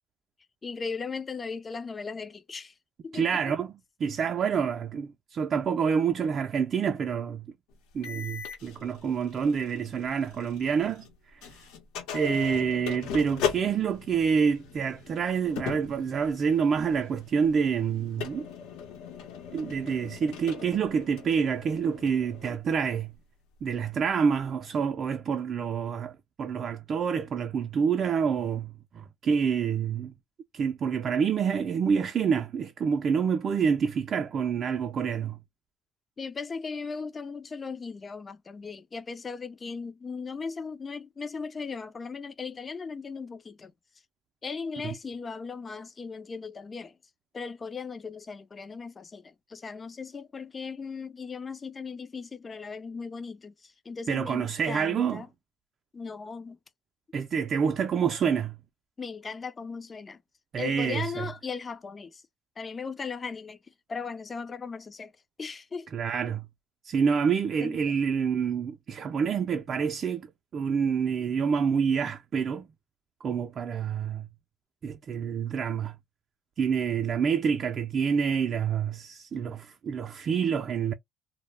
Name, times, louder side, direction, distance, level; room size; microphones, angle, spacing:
voice 1, 0.6-2.7 3.0-3.4 36.2-43.7 44.4-47.0 47.3-55.3 55.9-56.6 59.0-60.2 60.6-62.2 62.6-63.6 63.9-65.1 65.4-65.9 67.6-68.0, left 5 dB, 30° left, 0.4 m, -37 dB
voice 2, 3.1-3.7 4.0-7.5 7.9-11.5 12.1-18.5 19.5-23.1 23.6-30.1 30.5-35.4 44.8-44.9 54.1-55.2 57.1-58.6 60.5-61.3 65.9-66.5 66.8-72.7 73.2-74.3 74.8-76.0 76.6-80.9, right 6 dB, 45° right, 0.4 m, -27 dB
sound 1, 8.0-11.1 11.4-22.6, left 7 dB, 80° left, 0.8 m, -39 dB
2.1 x 2.1 x 3.2 m
supercardioid pair, 90°, 0 cm